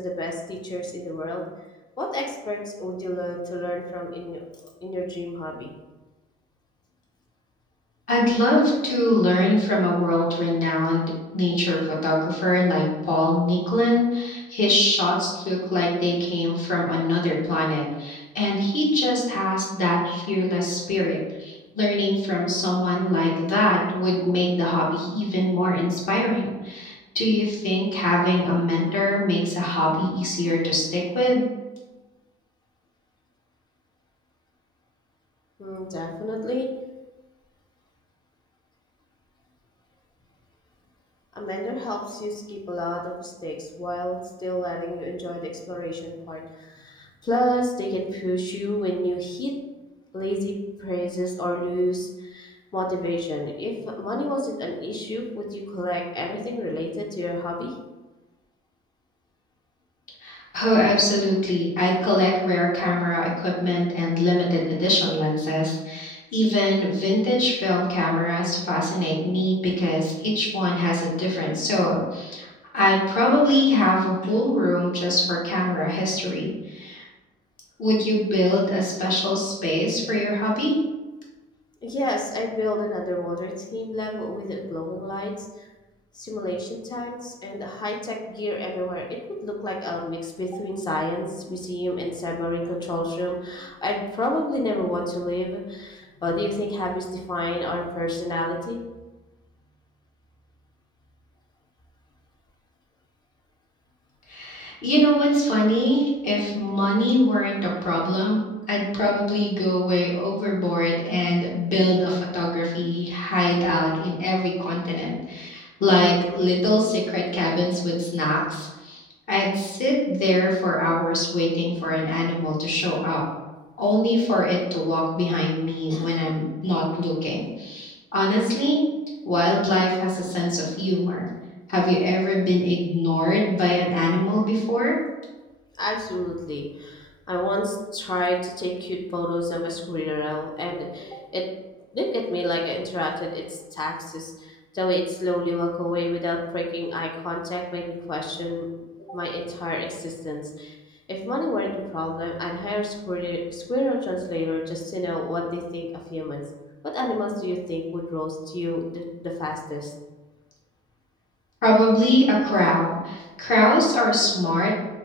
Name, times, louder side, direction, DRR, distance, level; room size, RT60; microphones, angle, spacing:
voice 1, 0.0-1.4 2.0-4.4 4.8-5.7 35.6-36.7 41.3-49.5 50.1-50.5 50.8-57.8 81.8-85.7 86.1-98.8 125.9-126.3 135.8-141.4 141.9-148.7 149.0-156.4 156.8-159.9, left 1 dB, 25° left, 1 dB, 0.5 m, -29 dB
voice 2, 8.1-31.5 60.2-72.5 72.7-77.1 77.8-80.8 104.3-108.4 108.7-123.2 123.8-128.8 129.2-131.3 131.7-135.0 161.6-164.7, left 1 dB, 50° left, -3 dB, 1.0 m, -22 dB
2.9 x 2.0 x 3.0 m, 1.1 s
cardioid pair, 110°, 17 cm